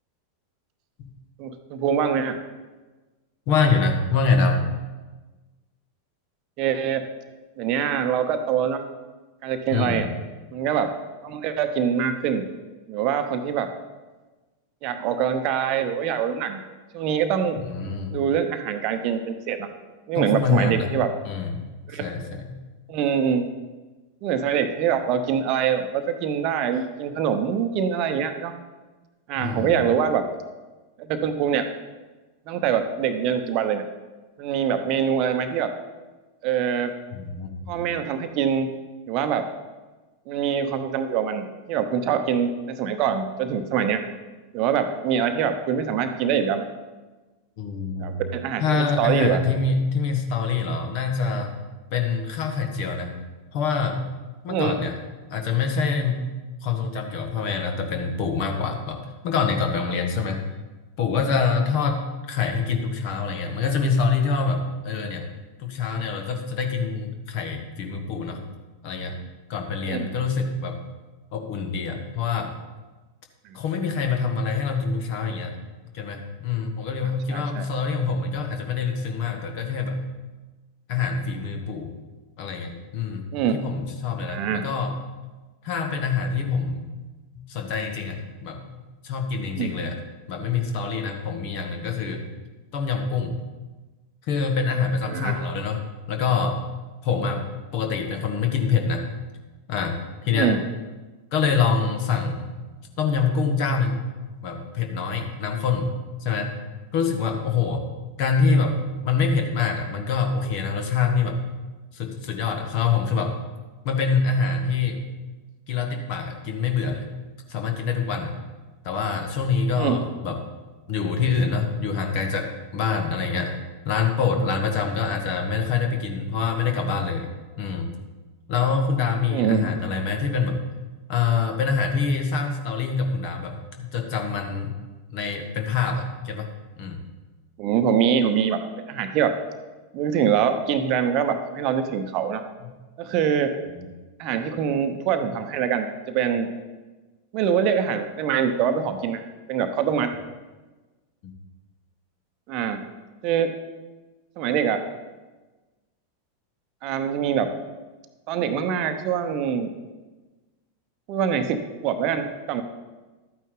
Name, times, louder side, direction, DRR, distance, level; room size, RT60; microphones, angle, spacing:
voice 1, 1.4-2.4 6.6-7.1 7.6-8.8 9.4-10.1 10.5-10.9 11.2-12.5 12.9-13.7 14.8-16.6 16.9-17.6 18.1-19.7 20.1-21.1 21.9-22.1 22.9-23.5 24.2-28.5 29.3-30.3 31.0-31.7 32.5-33.8 34.4-35.7 36.4-37.0 37.7-38.7 39.1-39.5 40.3-44.0 44.5-46.7 48.0-49.4 54.5-54.7 69.9-70.1 73.4-73.6 77.3-77.7 83.3-83.6 84.3-84.6 89.6-89.7 95.1-95.4 100.3-100.6 119.7-120.0 129.3-129.8 137.6-138.6 138.9-139.3 139.9-142.4 143.0-143.5 144.2-146.5 147.3-149.2 149.5-150.1 152.5-152.8 153.2-153.5 154.4-154.8 156.8-157.5 158.3-159.7 161.1-162.6, right 8 dB, 40° right, 8 dB, 0.9 m, -24 dB
voice 2, 3.5-4.6 9.7-10.1 17.6-18.1 20.1-20.9 21.2-21.7 22.0-22.5 29.4-29.8 37.1-37.5 47.6-48.2 48.6-51.5 51.9-53.1 53.5-54.1 54.4-55.0 55.3-56.3 56.6-60.4 61.0-65.3 65.6-68.4 68.8-69.2 69.5-70.8 71.3-72.5 73.5-75.5 75.9-80.0 80.9-81.9 82.4-83.2 83.5-85.0 85.6-87.0 87.4-90.0 90.3-92.2 92.7-93.4 94.3-95.8 96.1-96.6 97.0-97.4 97.7-99.1 99.7-100.5 101.3-102.5 103.0-104.0 104.4-105.9 106.2-106.5 106.9-107.8 108.2-111.6 111.9-113.3 113.8-115.0 115.7-117.1 117.5-118.3 118.8-120.5 120.9-123.6 123.8-127.3 127.6-127.9 128.5-130.6 131.1-134.8 135.1-136.5 136.8-137.0 143.7-143.8 151.2-151.3, left 5 dB, 45° left, 4 dB, 1.6 m, -25 dB
12.5 x 9.2 x 3.9 m, 1.2 s
figure-of-eight pair, 90°, 0 cm